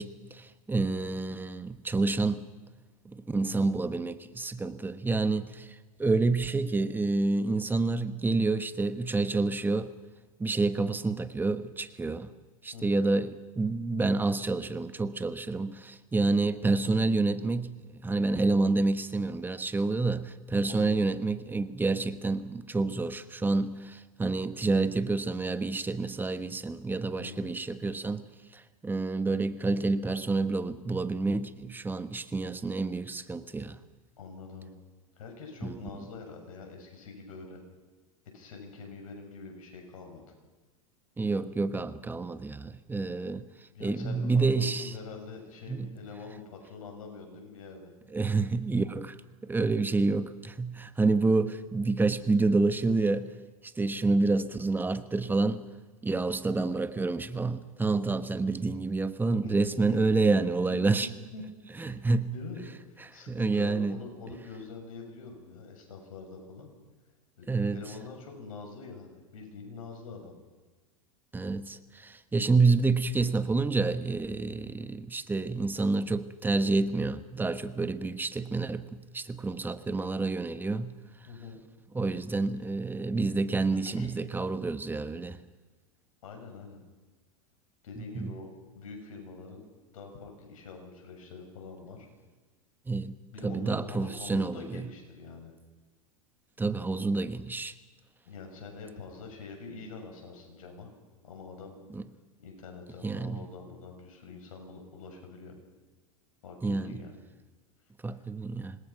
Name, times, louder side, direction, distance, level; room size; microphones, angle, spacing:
voice 1, 0.0-2.5 3.0-9.9 10.4-12.3 12.6-17.8 18.0-28.3 28.5-33.8 35.6-35.7 41.2-43.4 43.8-44.9 45.7-45.9 48.1-49.1 49.4-53.3 53.8-55.6 56.0-61.1 61.8-62.3 63.3-64.0 67.5-67.8 71.3-81.0 81.9-85.4 88.2-88.3 92.9-93.2 93.4-94.9 96.6-97.7 101.9-102.0 103.0-103.4 106.6-106.9 108.0-108.8, right 3 dB, 10° right, 1.2 m, -28 dB
voice 2, 3.5-3.8 12.7-13.1 20.7-21.1 27.2-27.5 34.2-34.8 35.2-37.6 38.3-40.2 43.7-47.9 53.9-54.1 59.4-60.3 60.7-61.1 61.3-61.4 61.7-66.7 67.4-70.3 81.3-81.6 83.7-84.1 86.2-86.8 87.8-89.6 89.9-92.1 93.3-95.5 98.3-100.9 101.2-101.7 102.4-105.6 106.4-107.1 108.1-108.2, left 4 dB, 75° left, 7.3 m, -45 dB
26.5 x 20.5 x 5.9 m
hypercardioid pair, 105°, 18 cm